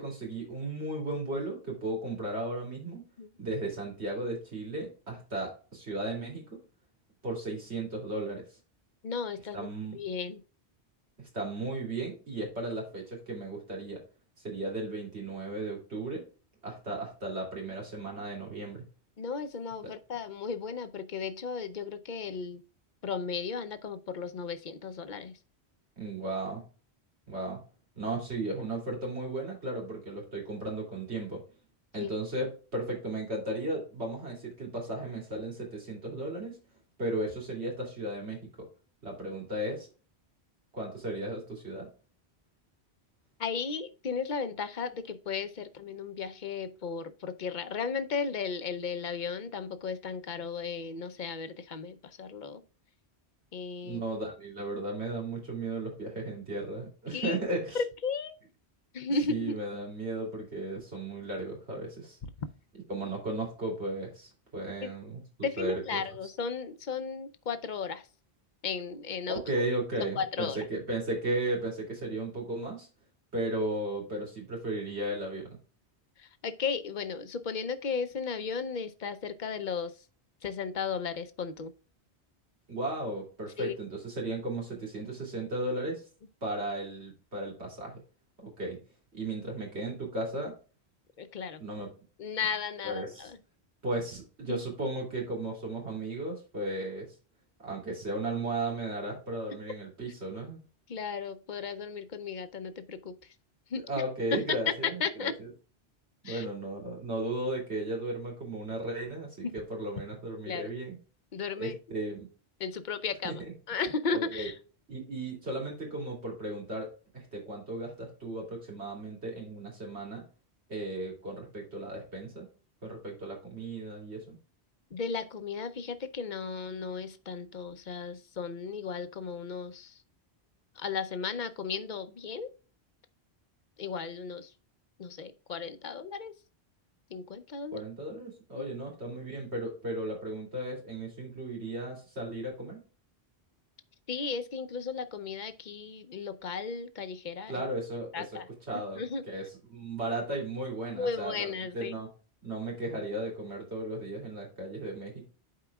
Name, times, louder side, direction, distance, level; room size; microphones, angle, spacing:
voice 1, 0.0-3.0 3.4-6.4 7.2-8.6 9.5-10.0 11.2-14.0 14.4-16.2 16.6-18.8 26.0-26.6 27.3-27.6 28.0-31.4 31.9-36.6 37.0-38.4 39.0-39.9 40.7-41.9 53.9-57.8 59.3-62.2 62.9-65.2 65.6-66.0 69.3-72.9 73.3-75.5 82.7-86.0 86.4-88.0 88.4-88.8 89.1-90.5 91.6-91.9 92.8-93.3 93.8-97.1 97.6-100.6 103.9-104.9 105.2-105.5 106.2-111.0 111.6-112.3 113.2-113.5 114.1-114.5 114.9-116.9 117.1-120.2 120.7-122.5 122.8-124.4 137.7-142.8 147.5-148.1 148.7-152.1 152.4-155.3, right 2 dB, 80° right, 3.5 m, -35 dB
voice 2, 9.0-10.4 19.2-22.6 23.0-25.4 32.0-32.1 43.4-52.6 53.5-54.0 57.1-57.4 57.7-58.4 58.9-59.6 62.2-62.3 64.8-64.9 65.4-68.1 68.6-69.4 70.0-70.6 76.2-80.1 80.4-81.7 83.6-83.7 91.2-91.6 92.2-93.4 94.5-94.6 100.9-103.3 103.7-103.8 104.3-105.4 106.2-106.5 109.4-109.5 110.5-110.7 111.3-111.8 112.6-113.4 113.7-114.6 124.9-130.0 130.7-132.5 133.8-134.5 135.0-136.3 137.1-137.8 144.1-147.6 148.1-148.5 148.9-149.2 150.9-151.9, left 5 dB, 50° left, 0.8 m, -35 dB
11.0 x 4.8 x 2.4 m
omnidirectional pair, 1.1 m